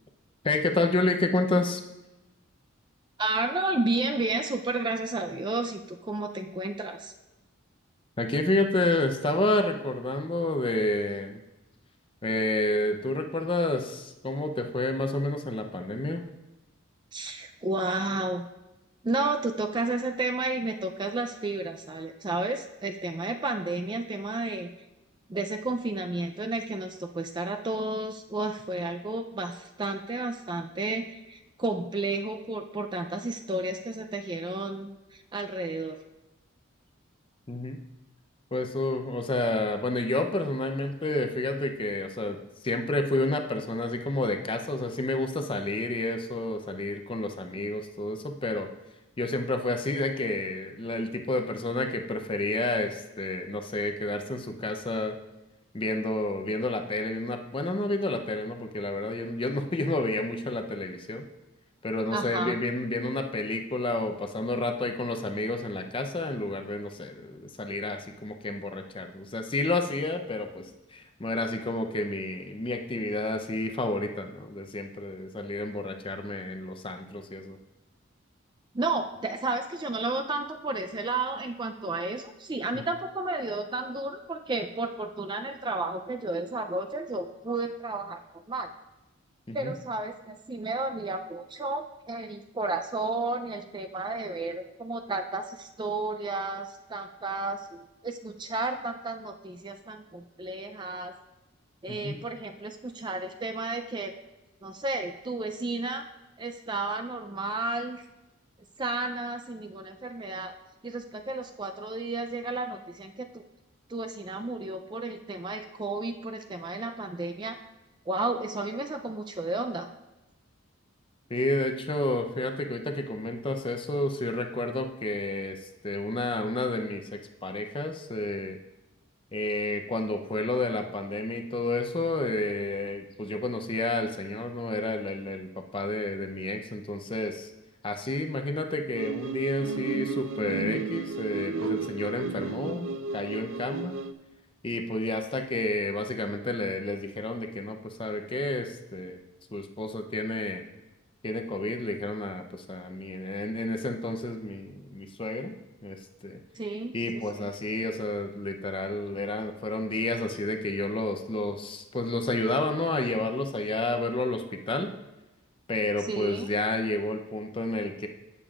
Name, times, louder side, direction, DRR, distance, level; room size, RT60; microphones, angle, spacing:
voice 1, 0.4-1.8 8.2-11.4 12.2-16.2 37.5-37.8 38.5-42.4 42.6-48.7 49.2-55.2 55.7-61.3 61.8-77.6 82.7-82.8 89.5-89.7 101.9-102.2 121.3-128.6 129.3-137.5 137.8-142.9 143.1-144.0 144.6-149.2 149.5-150.7 151.2-155.5 155.8-156.4 156.9-164.9 165.7-168.1, left 2 dB, 25° left, 6 dB, 0.6 m, -30 dB
voice 2, 3.2-7.1 17.1-18.4 19.0-24.7 25.3-36.0 62.1-62.6 78.7-88.7 89.5-101.1 101.8-104.1 104.6-106.1 106.4-108.0 108.8-110.5 110.8-113.4 113.9-117.6 118.1-119.9 156.5-156.9 157.3-157.5 166.0-166.5, right 2 dB, 20° right, 6 dB, 0.4 m, -32 dB
sound 1, 138.9-144.1, right 4 dB, 75° right, 0.4 m, -33 dB
16.0 x 6.9 x 2.4 m, 1.0 s
head